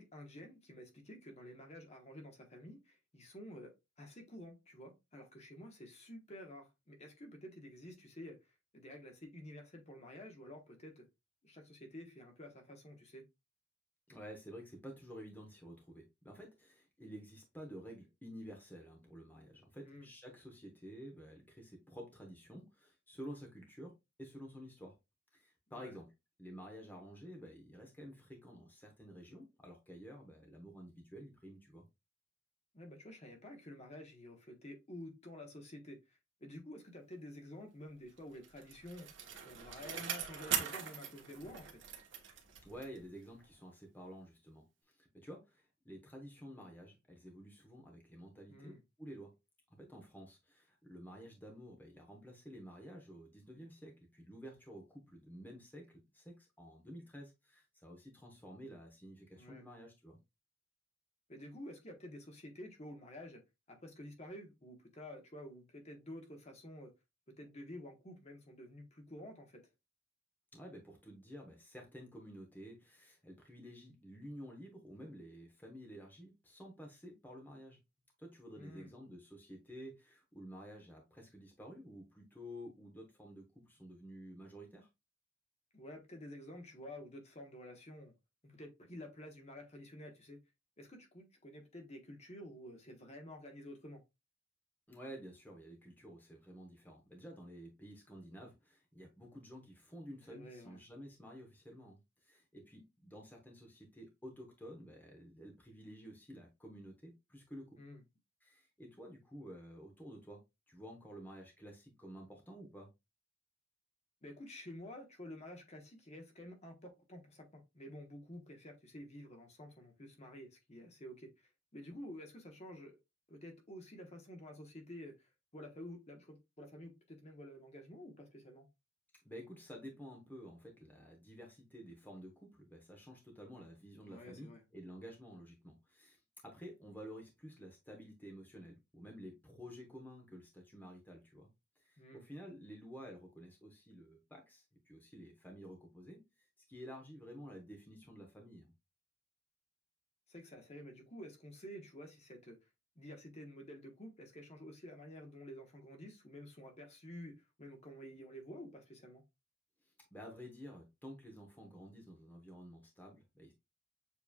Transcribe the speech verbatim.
indienne qui m'a expliqué que dans les mariages arrangés dans sa famille, ils sont, heu, assez courants, tu vois? Alors que chez moi, c'est super rare. Mais est-ce que peut-être il existe, tu sais, heu, des règles assez universelles pour le mariage ou alors peut-être chaque société fait un peu à sa façon, tu sais? Ouais, c'est vrai que c'est pas toujours évident de s'y retrouver. Mais en fait, il n'existe pas de règle universelle hein, pour le mariage. En fait, Mmh, chaque société, bah, elle crée ses propres traditions selon sa culture et selon son histoire. Par ouais. exemple, les mariages arrangés, bah, ils restent quand même fréquents dans certaines régions, alors qu'ailleurs, bah, l'amour individuel, il prime, tu vois. Ouais, bah, tu vois, je savais pas que le mariage, il reflétait autant la société. Et du coup, est-ce que tu as peut-être des exemples, même des fois où les traditions ont vraiment changé la société, même à cause des lois, en fait? Ouais, il y a des exemples qui sont assez parlants, justement. Mais tu vois, les traditions de mariage, elles évoluent souvent avec les mentalités Mmh. ou les lois. En fait, en France, le mariage d'amour, bah, il a remplacé les mariages au dix-neuvième siècle, et puis l'ouverture aux couples de même sexe, sexe en deux mille treize. Ça a aussi transformé la signification du Ouais. mariage, tu vois. Mais du coup, est-ce qu'il y a peut-être des sociétés, tu vois, où le mariage a presque disparu? Ou peut-être, tu vois, ou peut-être d'autres façons, heu, peut-être de vivre en couple même sont devenues plus courantes, en fait? Ouais, ben pour tout te dire, bah, certaines communautés, elles privilégient l'union libre ou même les familles élargies sans passer par le mariage. Toi, tu voudrais des Mmh. exemples de sociétés où le mariage a presque disparu ou plutôt où d'autres formes de couple sont devenues majoritaires? Ouais, peut-être des exemples, tu vois, où d'autres formes de relations ont peut-être pris la place du mariage traditionnel, tu sais? Est-ce que tu co tu connais peut-être des cultures où, heu, c'est vraiment organisé autrement? Ouais, bien sûr, il y a des cultures où c'est vraiment différent. Bah, déjà, dans les pays scandinaves, il y a beaucoup de gens qui fondent une C'est famille vrai, sans ouais. jamais se marier officiellement, hein. Et puis, dans certaines sociétés autochtones, bah, elles, elles privilégient aussi la communauté plus que le couple. Mmh. Et toi, du coup, heu, autour de toi, tu vois encore le mariage classique comme important ou pas? Bah, écoute, chez moi, tu vois, le mariage classique, il reste quand même important pour certains. Mais bon, beaucoup préfèrent, tu sais, vivre ensemble sans non plus se marier, ce qui est assez OK. Mais du coup, est-ce que ça change peut-être aussi la façon dont la société, heu, voit la famille la cho pour la famille ou peut-être même voit le l'engagement ou pas spécialement? Bah, écoute, ça dépend un peu. En fait, la diversité des formes de couple, bah, ça change totalement la vision de la Ouais, c'est famille vrai. et de l'engagement, logiquement. Après, on valorise plus la stabilité émotionnelle ou même les projets communs que le statut marital, tu vois? Au Mmh. final, les lois, elles reconnaissent aussi le PACS et puis aussi les familles recomposées, ce qui élargit vraiment la définition de la famille, hein. C'est vrai que c'est assez vrai. Mais du coup, est-ce qu'on sait, tu vois, si cette, diversité de modèles de couple, est-ce qu'elle change aussi la manière dont les enfants grandissent ou même sont aperçus, ou même comment ils on les voit ou pas spécialement? Bah, à vrai dire, tant que les enfants grandissent dans un environnement stable, bah, ils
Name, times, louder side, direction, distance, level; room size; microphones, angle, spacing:
voice 1, 0.0-11.1 11.4-13.3 19.9-20.1 25.7-26.0 32.7-39.1 39.4-41.8 48.5-48.8 59.3-59.7 61.3-66.9 67.3-69.6 78.6-78.9 85.7-88.1 88.4-90.4 90.8-94.0 100.3-100.9 107.8-108.0 114.2-123.0 123.3-128.7 134.1-134.6 142.0-142.3 150.3-152.6 153.0-159.2, left 1 dB, 35° left, 1.1 m, -51 dB
voice 2, 14.1-23.9 24.2-24.9 25.3-26.1 26.4-31.8 42.6-49.3 49.7-60.2 70.5-77.8 78.2-84.9 94.9-107.8 108.4-112.9 129.2-141.5 141.8-146.2 146.7-148.7 160.1-163.5, equal, 10° left, 1.0 m, -52 dB
Bicycle, 38.2-43.1 43.4-43.5, right 8 dB, 70° right, 1.2 m, -41 dB
7.1 x 3.1 x 2.3 m
head